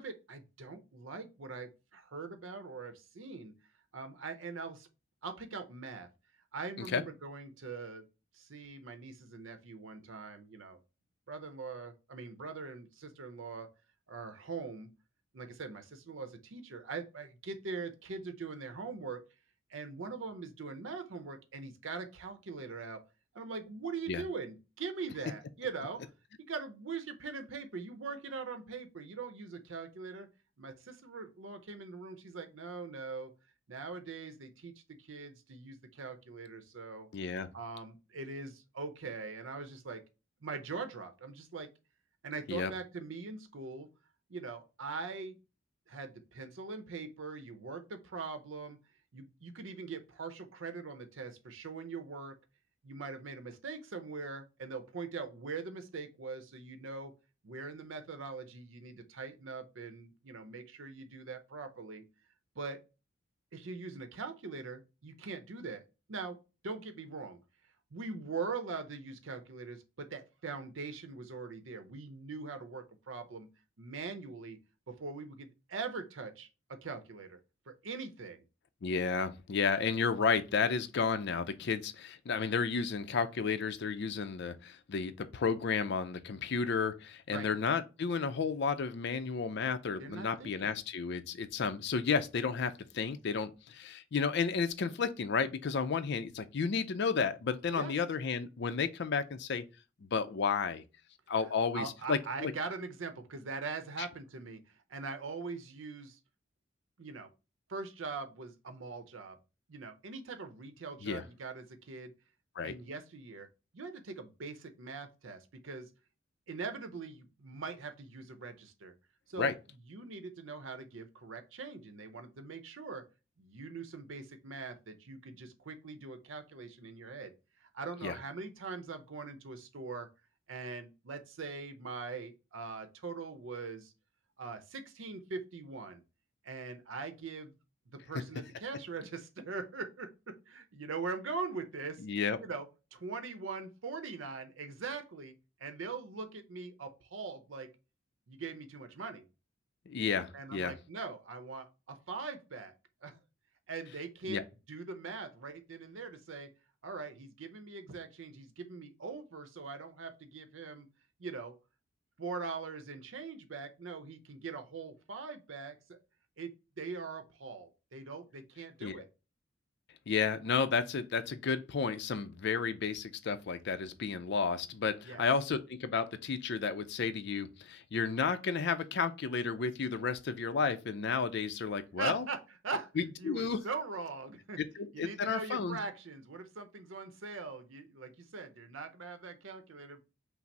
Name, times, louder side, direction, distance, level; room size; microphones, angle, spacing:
voice 1, 0.0-3.5 3.9-4.9 5.2-6.1 6.5-8.0 8.3-10.8 11.3-13.7 14.1-14.9 15.3-19.2 19.7-23.0 23.3-26.0 26.5-30.3 30.6-33.3 33.7-37.1 37.5-40.0 40.4-41.7 42.2-43.9 44.3-45.4 45.9-48.8 49.1-52.4 52.8-57.1 57.4-62.0 62.6-62.8 63.5-66.4 66.6-67.4 67.9-73.5 73.8-74.6 74.9-77.4 77.7-78.4 87.3-87.5 90.0-90.8 97.7-97.9 101.7-104.6 104.9-106.2 107.0-107.3 107.7-109.4 109.7-112.1 112.6-113.5 113.7-115.9 116.5-118.9 119.3-119.5 119.9-123.0 123.4-127.3 127.6-130.1 130.5-133.9 134.4-136.0 136.4-137.5 137.9-142.0 142.4-142.7 142.9-145.3 145.6-147.7 148.3-149.2 150.3-152.7 153.0-153.2 153.7-154.4 154.7-156.5 156.8-160.9 161.2-161.5 162.2-166.0 166.4-169.1 175.1-175.2 182.0-182.4 182.6-182.9 183.2-184.6 184.9-190.0, right 4 dB, 90° right, 0.7 m, -42 dB
voice 2, 37.1-37.5 42.5-42.7 78.8-99.6 100.0-100.8 101.3-102.5 104.0-104.1 111.0-111.2 112.6-112.8 119.4-119.5 128.0-128.1 142.0-142.4 149.9-150.7 154.3-154.4 168.8-169.0 170.1-182.3 183.0-183.6 184.6-185.8, left 5 dB, 60° left, 0.5 m, -32 dB
5.8 x 2.0 x 4.0 m
head